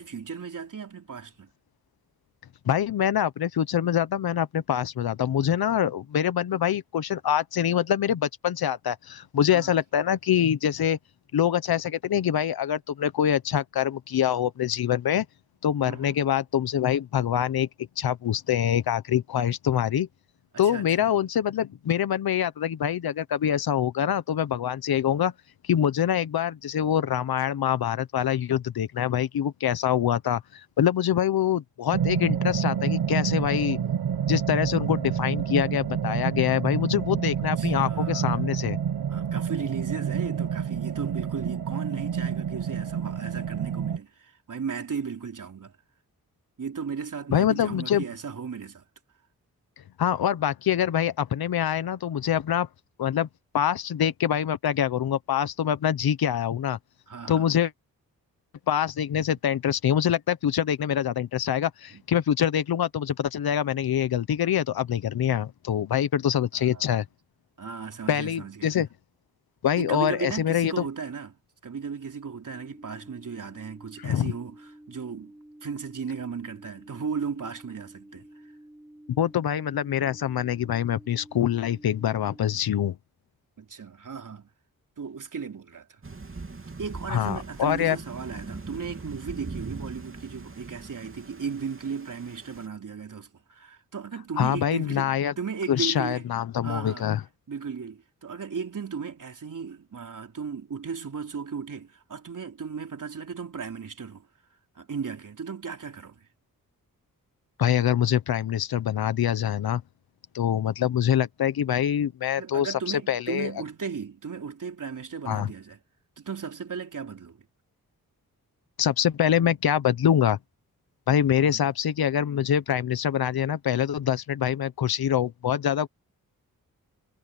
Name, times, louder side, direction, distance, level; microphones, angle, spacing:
voice 1, 0.0-1.5 9.5-9.7 15.8-16.2 20.6-21.1 37.6-38.4 39.1-45.7 46.6-48.8 57.1-57.5 61.9-62.0 66.5-67.0 67.6-68.7 69.8-75.3 75.6-78.5 83.6-84.5 85.0-86.0 86.8-96.2 96.6-97.1 97.5-104.3 104.7-106.3 112.4-115.8 116.2-117.4 121.4-121.6, right 6 dB, 60° right, 3.5 m, -36 dB
voice 2, 2.6-11.0 11.3-15.2 15.6-17.7 18.0-20.1 20.6-25.3 25.6-33.8 34.3-38.8 47.3-48.0 50.0-52.7 53.0-53.3 53.5-56.8 57.3-57.7 58.7-67.0 68.1-68.9 69.6-70.7 74.0-74.3 79.2-82.9 87.1-88.0 94.4-95.3 95.7-97.2 107.6-109.8 110.3-113.5 115.3-115.5 118.8-120.4 121.1-125.9, left 9 dB, 85° left, 1.1 m, -25 dB
sound 1, 31.9-44.0, right 8 dB, 90° right, 1.3 m, -28 dB
sound 2, 72.5-82.5, right 1 dB, 5° right, 2.6 m, -50 dB
Thunder / Rain, 86.0-92.7, right 3 dB, 35° right, 3.3 m, -41 dB
cardioid pair, 60°, 36 cm